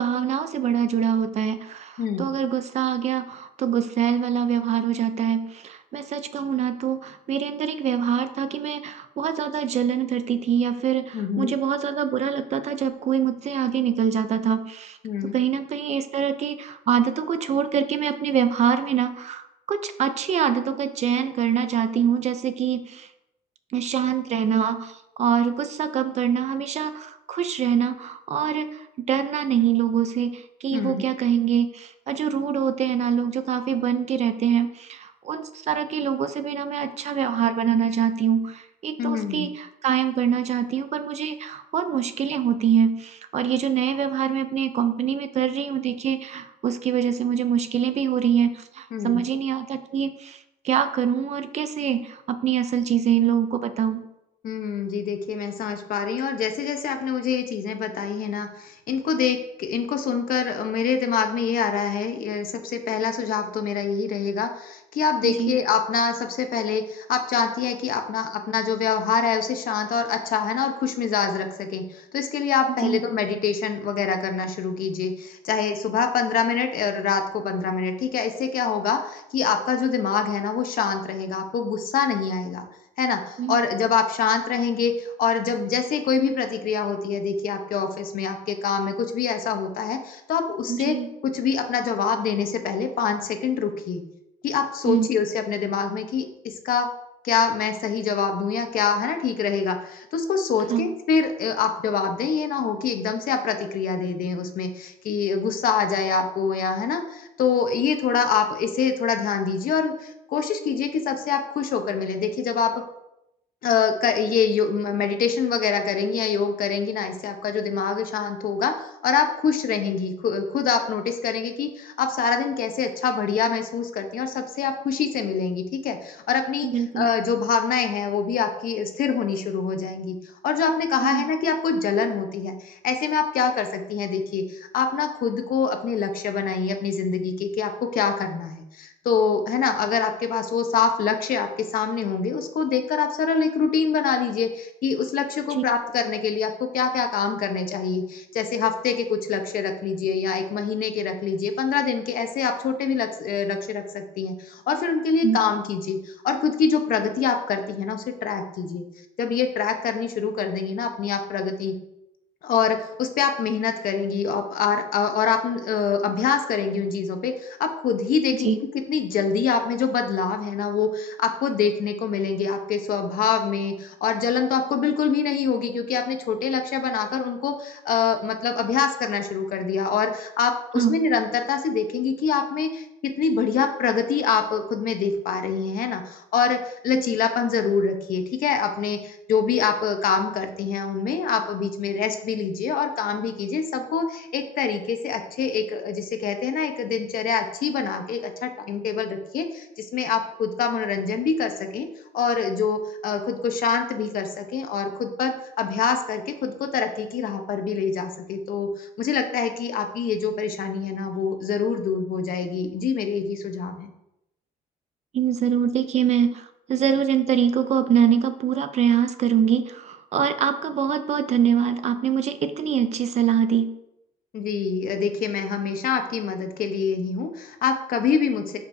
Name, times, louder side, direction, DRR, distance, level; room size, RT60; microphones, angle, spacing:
voice 1, 0.0-15.0 15.3-23.1 23.7-24.9 25.2-50.4 50.6-54.0 65.2-65.5 72.7-73.0 83.4-83.6 90.7-91.1 94.9-95.1 100.7-100.9 126.6-127.1 131.0-131.3 145.5-145.6 155.2-155.4 168.4-168.6 180.8-181.0 186.9-187.0 215.1-223.8, right 8 dB, 50° right, 11 dB, 0.5 m, -24 dB
voice 2, 2.0-2.3 11.1-11.5 15.0-15.3 30.7-31.1 39.0-39.5 48.9-49.2 54.4-82.6 83.0-91.0 91.2-94.0 94.4-96.9 97.2-112.7 113.6-126.7 126.9-130.2 130.4-158.8 159.2-161.8 162.4-168.6 168.9-201.9 202.1-213.9 224.3-228.6, left 6 dB, 70° left, 6 dB, 0.9 m, -25 dB
10.5 x 5.3 x 2.7 m, 0.85 s
cardioid pair, 170°, 15 cm